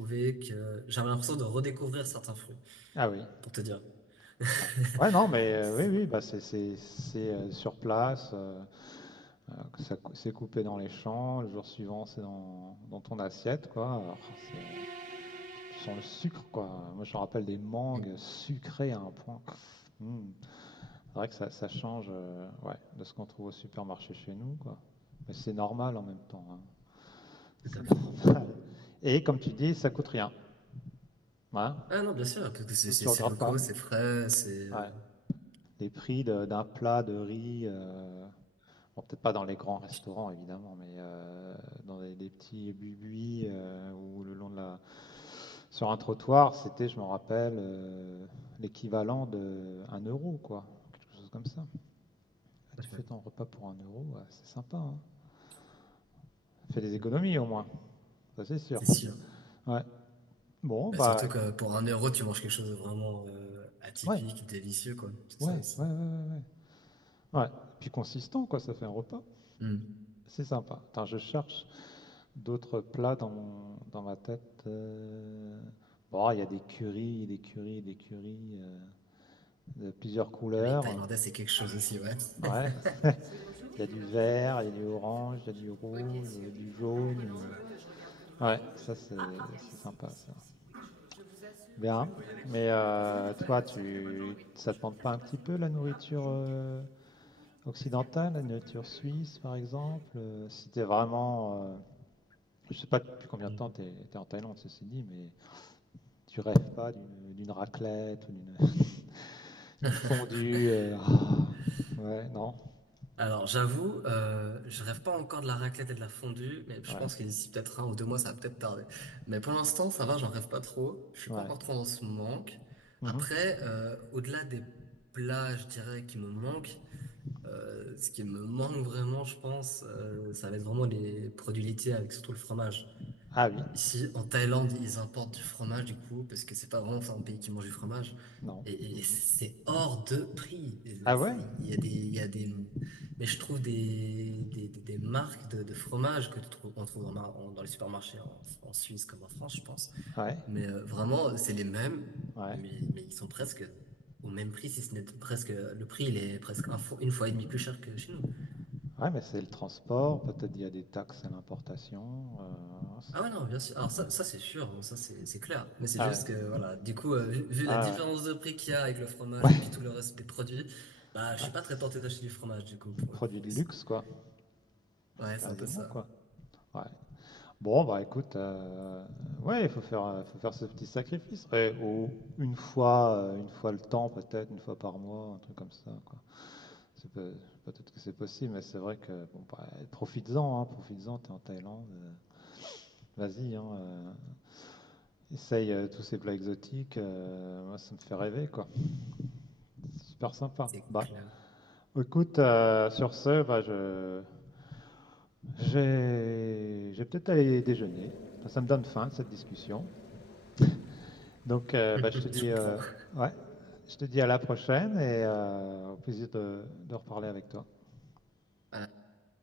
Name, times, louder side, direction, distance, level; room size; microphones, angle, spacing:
voice 1, 0.0-3.0 3.5-3.8 4.2-5.2 5.8-5.9 17.9-18.1 27.7-27.9 31.9-35.0 52.9-53.0 58.8-59.1 60.9-65.2 65.5-65.9 69.6-69.9 80.6-83.0 103.5-103.6 109.8-110.9 113.2-122.6 123.0-124.7 125.1-126.8 127.4-132.8 133.7-138.4 138.6-150.1 150.5-152.1 152.5-153.7 154.2-158.2 163.1-169.5 169.8-173.2 173.4-173.6 175.2-176.0 200.7-200.8 201.1-201.3 211.9-212.9 218.7-218.9, right 3 dB, 70° right, 1.3 m, -35 dB
voice 2, 2.9-3.3 5.0-15.4 15.7-24.8 25.3-26.7 26.9-30.3 30.8-30.9 31.5-31.8 33.0-33.6 34.7-34.9 35.8-38.3 39.2-50.7 51.1-51.7 52.9-55.0 55.4-55.9 56.7-57.8 58.4-59.0 59.7-59.8 60.6-61.3 64.0-64.2 65.4-66.4 67.3-67.5 67.8-69.2 70.3-74.4 74.6-75.7 76.1-78.9 79.8-81.0 82.4-82.7 83.0-83.1 83.4-90.1 91.8-92.2 92.4-96.9 97.2-97.3 97.6-101.8 102.7-103.0 103.3-105.7 106.3-112.6 116.9-117.1 121.3-121.5 123.0-123.3 127.0-127.5 133.3-133.8 138.4-139.2 141.1-142.2 142.7-142.9 145.0-145.1 147.0-147.2 149.3-149.6 149.9-150.4 152.4-152.9 153.2-153.3 154.2-154.3 156.6-156.8 158.1-163.2 163.8-164.1 166.0-166.2 167.7-168.0 169.4-169.7 171.4-171.5 173.0-174.2 175.4-176.0 176.7-176.9 177.2-186.0 186.3-186.8 187.1-187.5 188.0-192.9 193.2-195.0 195.3-199.3 199.8-208.1 208.4-209.9 210.6-212.8 213.1-213.3 214.0-217.6, left 2 dB, 20° left, 0.7 m, -34 dB
sound 1, 13.9-16.9, right 2 dB, 45° right, 1.7 m, -47 dB
sound 2, 81.6-96.5 97.1-97.2 97.4-100.0, right 2 dB, 85° right, 2.3 m, -49 dB
sound 3, 207.6-215.4, left 1 dB, 55° left, 1.8 m, -53 dB
29.5 x 25.5 x 7.0 m
head